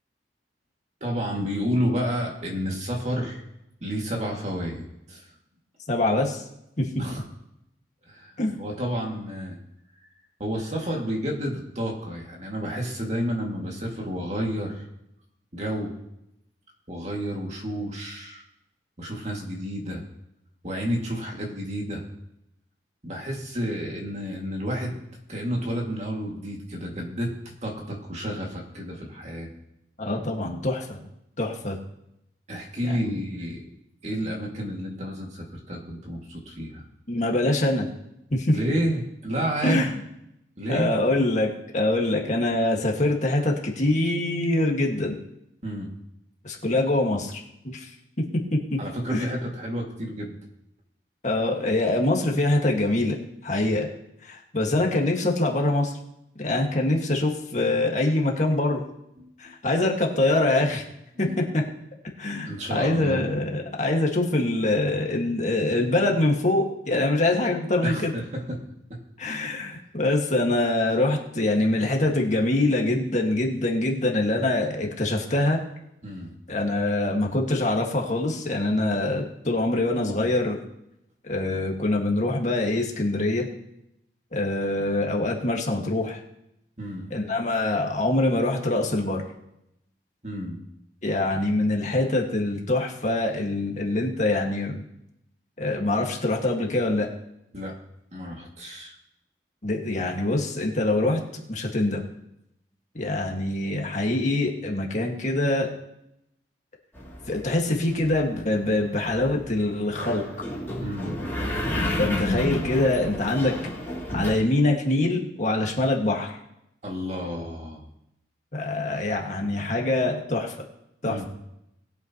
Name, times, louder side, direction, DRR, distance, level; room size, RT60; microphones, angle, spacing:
voice 1, 1.0-3.4 3.8-4.8 5.1-5.3 7.0-7.2 8.1-8.3 8.6-9.6 10.4-14.9 15.5-15.9 16.9-18.4 19.0-20.0 20.6-22.0 23.0-25.0 25.3-27.3 27.6-29.5 32.5-33.7 34.0-36.8 38.5-39.9 40.6-40.9 45.6-45.9 48.8-50.4 59.2-59.3 60.6-60.7 61.2-61.4 62.3-63.2 67.8-68.6 68.9-69.0 76.0-76.3 86.8-87.1 90.2-90.6 97.5-97.8 98.1-98.9 110.8-111.2 116.8-117.8 121.1-121.2, equal, 40° right, -1 dB, 2.3 m, -30 dB
voice 2, 5.9-6.4 6.8-6.9 8.4-8.6 30.0-31.0 31.4-31.8 32.9-33.2 37.1-37.9 38.3-38.5 39.6-39.9 40.7-45.2 46.4-47.9 48.2-48.8 49.1-49.3 51.2-53.9 54.2-55.9 56.4-58.8 59.4-60.8 61.2-61.6 62.2-68.1 69.2-75.6 76.5-80.6 81.2-83.5 84.3-86.2 87.1-89.2 91.0-94.8 95.6-97.1 99.6-102.0 103.0-105.7 107.3-110.2 111.7-113.5 114.1-116.3 118.5-120.5 121.0-121.2, left 2 dB, 45° left, 0 dB, 1.9 m, -24 dB
sound 1, 106.9-114.4, left 1 dB, 10° left, 3.7 m, -31 dB
20.5 x 8.4 x 3.0 m, 0.82 s
head